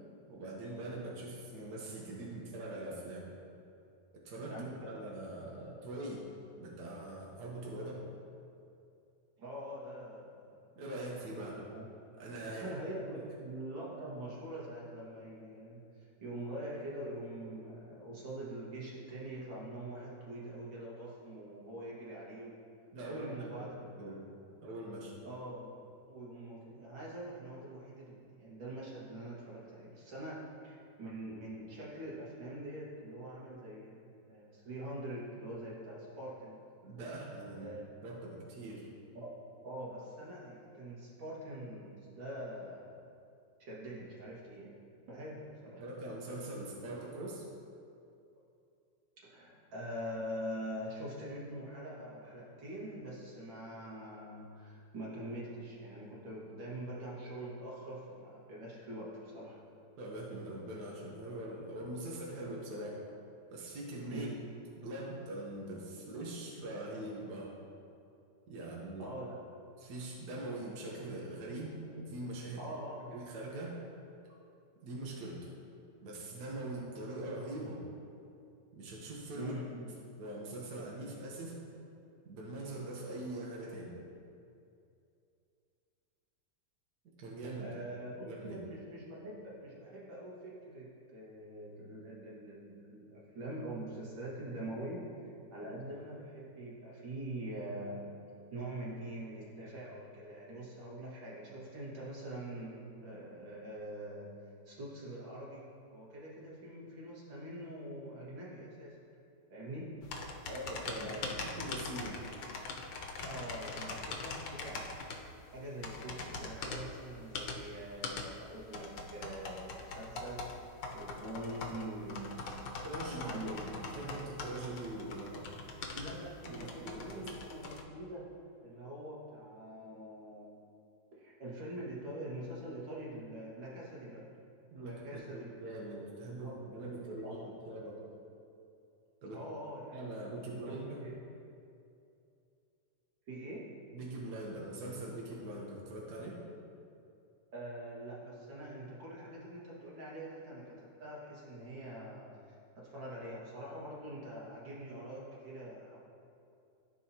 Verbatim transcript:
وبعدين بقى نبقى نشوف ممثل جديد نتفرج على افلام. يا اتفرجت عم على تروي بتاع هربة الغراب؟ اه اه ده ايه رأيك فيه بقى؟ يعني انا عارف هي اللقطة المشهورة ساعة لما ي- يقوم رايح كده ويقوم قصاد الجيش التاني يطلع منهم واحد طويل قوي كده وضخم وهو يجري عليهم ده اول ويرموا مشهد بعض في ال... كله، اول مشهد. اه ويقوم واخد- انا عايز اقول لك ان هو ده الوحيد ال... يعني ده المشهد اللي انا اتفرجت عليه. بس انا من من شكل الافلام ديت اللي هو عامل زي آه، ثلاثمية اللي هو زي بتاع سبارتن. ده احلى من اه سبارتا بكتير. اه آه، بس انا كان سبارتنز ده شدني مش عارف ليه يعني بحبه بصراحة. اتفرجت على مسلسل سبارتاكوس؟ آه شفت منه حلقة أو حلقتين بس ما ما كملتش يعني. كنت دايما برجع من الشغل متأخر فما بيبقاش في وقت بصراحة. طب احمد ربنا، عشان هو هو المسلسل حلو بصراحة، بس في كمية امم بلاد اند فليش رهيبة يعني. اه لا فيش دموي بشكل غريب، وفي اه مشاهد اه كتير خارجة، دي مشكلته. بس دموي بطريقة رهيبة. مش هتشوف فيلم امم عنيف، مسلسل عنيف آسف، بالمنظر ده في أي حاجة تاني. كان جامد، آه بص عجبني. مش مش بحب مش بحب قوي فكرة آه ال ال ال ال الأفلام أو المسلسلات الدموية. على قد ما أنا بحب يبقى فيه آه نوع من إيه من التفاؤل كده. يعني بص هقول لك حاجة. شفت أنت مثلا آه آه سوتس بالعربي؟ هو كده كده في في نسخة منه أجنبي أساسا، فاهمني؟ اه بتاع آسر ياسين. اه لما تشوف بقى حاجة حاجة زي سوتس كده، حاجة مثلا زي آه، أقول لك آه، مسلسل يكون تراجيدي معلم. برضه، بتحب انت التراجيدي وال- لا لا في في فيلم اسمه اسمه إيه ده اللي هو بتاع الفيلم الإيطالي المسلسل الإيطالي ال- لا كاسا دي بابل. لا لا كاسا دي جامد، بتحب اه العالم الإيطالياني اه بتاعه. طب اتفرجت اه الحاجات على بيكي الحاجات بلايندر؟ دي في ايه؟ بيكي بلايندر، مسلسل بيكي بلايندر اتفرجت عليه؟ آه لا بس انا انت كل الحاجات اللي انت بتقولي عليها ديت انا كتبتها بحيث ان هي اتفرج عليها بصراحة. برضو انت عاجبني ارائك كتير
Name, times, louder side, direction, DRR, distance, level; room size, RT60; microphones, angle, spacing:
voice 1, 0.3-3.3 4.2-6.3 6.6-8.0 10.7-11.7 12.2-12.8 13.1-13.2 22.9-23.7 24.0-24.2 24.6-25.1 36.8-37.7 38.0-38.9 45.8-47.4 60.0-63.0 63.5-64.3 64.8-67.5 68.5-69.1 69.8-72.6 73.1-73.8 74.8-75.4 76.0-77.8 78.7-79.5 80.2-81.6 82.2-83.9 87.2-87.7 88.2-88.6 110.5-111.1 111.6-112.3 122.8-123.3 123.6-125.5 126.4-127.3 134.7-137.4 137.7-138.0 139.2-139.4 139.9-141.1 143.9-146.4, right 1 dB, 60° right, -3 dB, 1.5 m, -42 dB
voice 2, 4.4-5.0 9.4-10.6 11.4-11.8 12.5-22.6 23.1-24.1 25.2-25.7 26.1-36.6 37.5-37.9 39.1-39.3 39.6-43.0 43.6-44.8 45.1-45.8 49.2-59.6 64.1-64.4 68.6-68.7 69.0-69.4 72.6-73.3 79.4-79.9 87.6-95.1 95.5-98.0 98.5-104.4 104.7-105.6 105.9-109.0 109.5-110.0 111.0-111.3 112.4-112.5 113.2-123.8 125.9-128.3 128.6-130.6 131.1-134.2 134.8-135.5 136.4-136.6 137.2-137.5 139.3-140.0 140.5-141.1 143.3-143.7 147.5-156.0, right 1 dB, 90° right, -6 dB, 2.5 m, -44 dB
sound 1, 110.0-127.8, left 3 dB, 85° left, 1.5 m, -43 dB
14.0 x 4.8 x 2.8 m, 2.6 s
omnidirectional pair, 2.0 m